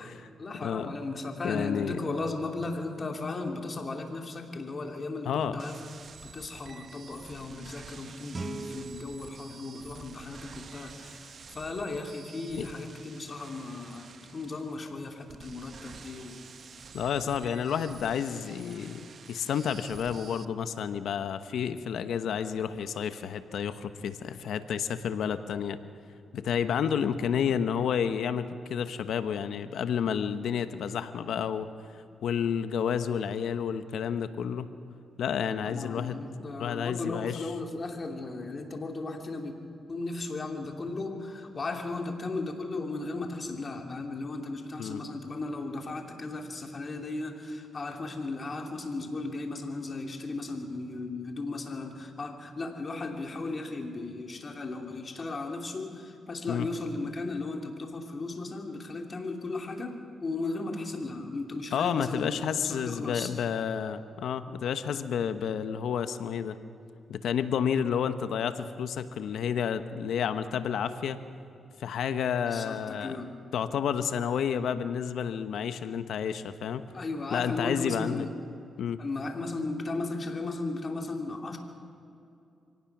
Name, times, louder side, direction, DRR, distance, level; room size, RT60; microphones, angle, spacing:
voice 1, 0.0-5.8 6.2-16.4 26.8-27.0 27.3-27.5 35.5-39.6 39.9-62.4 62.6-63.3 72.5-73.4 76.9-78.3 79.0-81.6, left 3 dB, 45° left, 3 dB, 2.9 m, -36 dB
voice 2, 1.4-2.0 5.2-5.6 12.6-12.7 16.9-25.8 26.3-31.7 32.2-34.7 35.2-36.3 36.6-37.4 44.8-45.0 56.5-56.7 61.7-66.6 67.1-71.2 71.8-73.2 73.5-76.9 77.3-78.3 78.8-79.0, left 8 dB, 80° left, 11 dB, 1.0 m, -30 dB
sound 1, 5.6-20.5, right 5 dB, 60° right, 1.1 m, -50 dB
Guitar, 8.3-11.1, right 3 dB, 35° right, 1.0 m, -43 dB
24.5 x 17.5 x 6.0 m, 2.7 s
cardioid pair, 70°, 0 cm